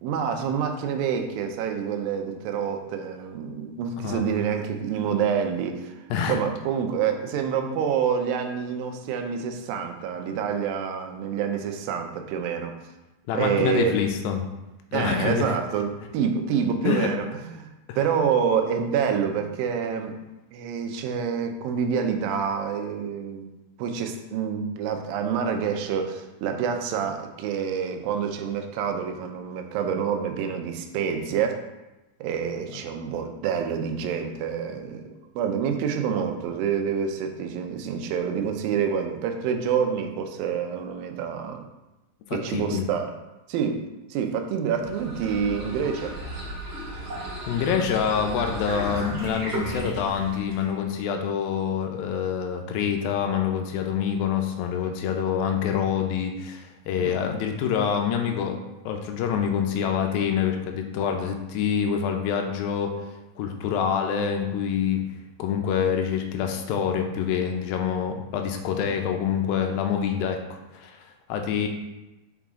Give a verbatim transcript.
Ma sono macchine vecchie, sai, di quelle tutte rotte, non ti so Ah, dire neanche i modelli. Insomma, comunque eh, sembra un po' gli anni, i nostri anni sessanta, l'Italia negli anni sessanta più o meno. la macchina dei E- Flintstone. La eh, macchina dei... esatto, tipo, tipo più o meno. Però è bello perché eh, c'è convivialità, eh, poi c'è mm, la- a Marrakesh la piazza che quando c'è il mercato, che fanno un mercato enorme pieno di spezie e c'è un bordello di gente. Guarda, mi è piaciuto molto, se devo esserti sin- sincero, ti consiglierei quello. Per tre giorni forse è una meta che ci può Fattibile. stare. Sì, sì, fattibile, altrimenti in Grecia. In Grecia, guarda, me l'hanno consigliato tanti, mi hanno consigliato eh, Creta, mi hanno consigliato Mykonos, mi hanno consigliato anche Rodi e addirittura un mio amico l'altro giorno mi consigliava Atene perché ha detto guarda se ti vuoi fare il viaggio culturale in cui comunque ricerchi la storia più che diciamo la discoteca o comunque la movida, ecco. Atene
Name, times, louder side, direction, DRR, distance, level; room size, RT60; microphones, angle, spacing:
voice 1, 0.0-5.9 6.3-12.8 13.3-13.9 14.9-20.2 20.5-23.5 23.8-31.6 32.2-35.0 35.4-41.6 42.3-43.1 43.5-46.2 57.0-57.1, right 7 dB, 85° right, 5 dB, 2.4 m, -27 dB
voice 2, 13.3-14.5 14.9-15.5 16.9-17.1 42.3-42.9 47.5-58.6 58.9-63.0 63.4-65.1 65.4-71.0 71.3-71.7, left 7 dB, 85° left, 4 dB, 2.5 m, -26 dB
Bathtub Unfilling, 44.7-50.8, right 1 dB, 35° right, 1.9 m, -35 dB
5.8 x 5.1 x 3.6 m, 1.0 s
omnidirectional pair, 4.1 m